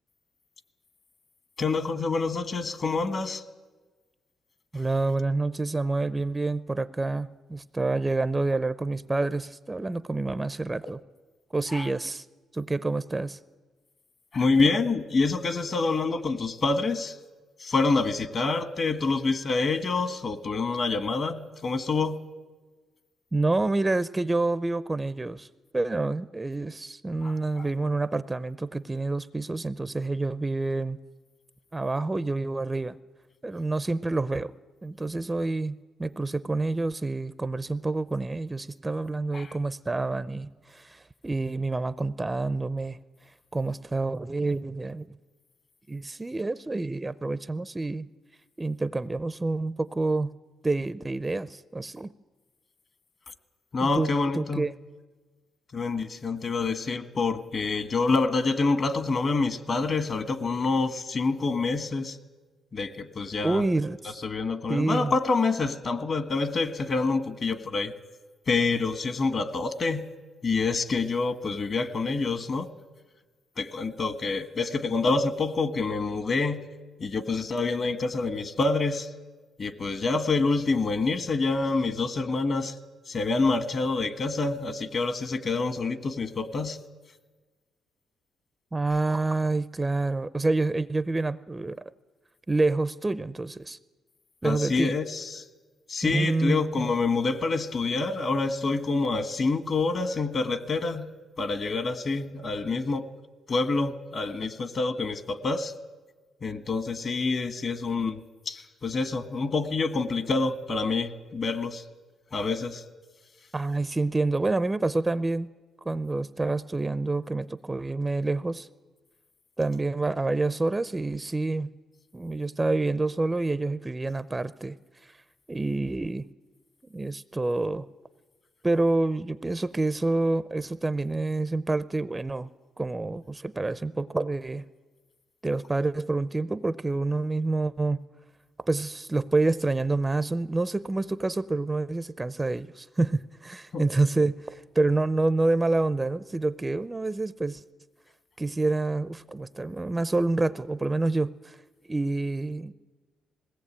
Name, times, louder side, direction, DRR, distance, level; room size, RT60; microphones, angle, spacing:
voice 1, 1.6-3.4 11.7-11.9 14.3-17.2 17.6-22.2 27.2-27.7 39.3-39.6 53.7-54.7 55.7-62.2 62.7-63.7 64.0-67.9 68.5-70.1 70.4-72.7 73.6-76.6 77.0-79.1 79.6-82.7 83.1-86.8 94.4-95.4 95.9-101.1 101.4-103.1 103.5-105.7 106.4-108.2 108.4-111.8 112.3-112.8 143.7-143.9, left 3 dB, 45° left, 10 dB, 1.6 m, -27 dB
voice 2, 4.7-11.0 11.5-12.2 12.5-13.4 23.3-25.5 25.7-31.0 31.7-33.0 33.4-34.5 34.8-43.0 43.5-45.1 45.9-48.1 48.6-50.3 50.6-52.1 53.8-54.1 54.3-54.7 63.4-64.2 64.7-65.1 88.7-91.9 92.5-93.8 94.4-95.0 96.0-96.9 113.5-115.5 115.9-118.7 119.6-121.7 122.1-124.8 125.0-125.1 125.5-126.2 126.9-127.9 128.6-132.5 132.8-134.6 135.4-138.0 138.7-147.6 148.4-151.6 151.9-152.7, right 2 dB, 20° right, 15 dB, 0.6 m, -28 dB
20.5 x 17.5 x 8.8 m, 1.3 s
cardioid pair, 90°, 0 cm